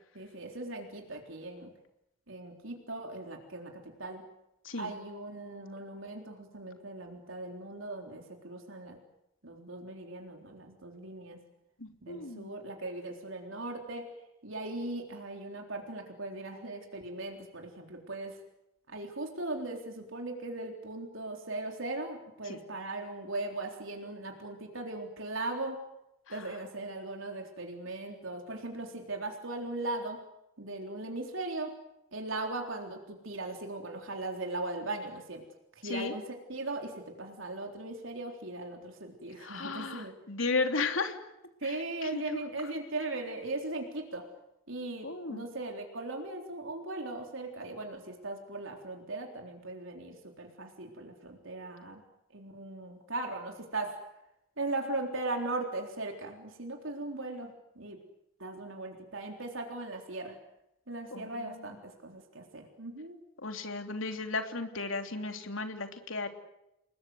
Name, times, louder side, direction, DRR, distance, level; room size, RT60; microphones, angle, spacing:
voice 1, 0.1-1.7 2.3-4.2 4.8-9.0 9.4-11.4 12.0-14.1 14.4-18.4 18.9-25.8 26.3-30.2 30.6-31.7 32.1-35.4 35.8-40.1 41.6-44.2 44.7-52.0 52.3-54.0 54.6-58.0 58.4-60.4 60.9-63.2, right 2 dB, 80° right, 2 dB, 3.9 m, -38 dB
voice 2, 11.8-12.5 22.4-22.6 26.3-26.5 35.9-36.1 39.4-41.2 42.0-42.4 45.0-45.5 61.1-61.8 63.4-66.3, left 3 dB, 75° left, 5 dB, 3.1 m, -35 dB
29.5 x 20.5 x 8.0 m, 0.86 s
head